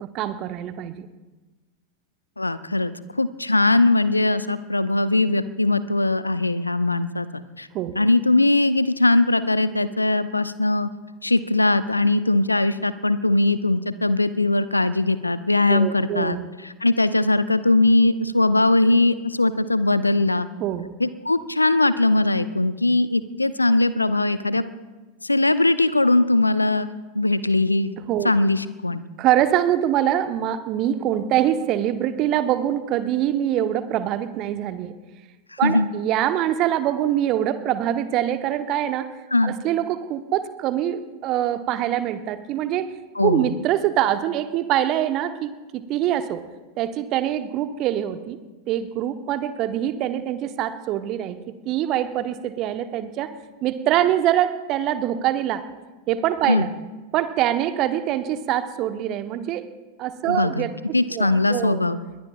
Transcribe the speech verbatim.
काम करायला पाहिजे. वाह! खरंच खूप छान म्हणजे असं प्रभावी व्यक्तिमत्व आहे ह्या माणसाचं हो. आणि तुम्ही किती छान प्रकारे त्याच्यापासनं शिकलात आणि तुमच्या आयुष्यात पण तुम्ही तुमच्या तब्येतीवर काळजी घेतात, हो, व्यायाम हो. करतात आणि त्याच्यासारखा तुम्ही स्वभावही स्वतःचा बदलला. हो. हे खूप छान वाटलं मला ऐकून, की इतके चांगले प्रभाव एखाद्या सेलिब्रिटीकडून तुम्हाला भेटली ही हो. चांगली शिकवण. खरं सांगू तुम्हाला मा मी कोणत्याही सेलिब्रिटीला बघून कधीही मी एवढं प्रभावित नाही झाली आहे. पण या माणसाला बघून मी एवढं प्रभावित झाले कारण काय आहे ना, हां. असले लोकं खूपच कमी अ, पाहायला मिळतात, की म्हणजे तो हो. मित्रसुद्धा अजून एक मी पाहिलं आहे ना, की कितीही असो, त्याची त्याने एक ग्रुप केली होती. ते ग्रुपमध्ये कधीही त्याने त्यांची साथ सोडली नाही. कितीही वाईट परिस्थिती आली, त्यांच्या मित्रांनी जरा त्याला धोका दिला, हे पण पाहिलं. हं. पण त्याने कधी त्यांची साथ सोडली नाही. म्हणजे असं वाह! किती व्यक्तित्व चांगला हो. स्वभाव आहे.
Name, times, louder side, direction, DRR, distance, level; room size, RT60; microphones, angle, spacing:
voice 1, 0.0-1.1 7.7-7.9 15.7-16.5 20.6-20.9 28.1-28.3 29.2-35.0 35.6-39.1 39.4-42.9 43.2-46.4 46.8-48.4 48.7-53.3 53.6-55.6 56.1-56.7 57.1-59.7 60.0-60.8 61.1-61.8, right 11 dB, 40° right, 10 dB, 1.0 m, -24 dB
voice 2, 2.4-7.7 8.0-10.9 11.2-16.4 16.6-20.5 21.0-24.6 25.2-26.9 27.1-27.9 28.2-29.0 35.6-35.9 39.3-39.5 43.1-43.6 56.5-56.7 60.3-60.7 60.9-62.0, left 2 dB, 85° left, 15 dB, 0.7 m, -20 dB
26.0 x 22.0 x 2.4 m, 1.2 s
figure-of-eight pair, 90°, 0 cm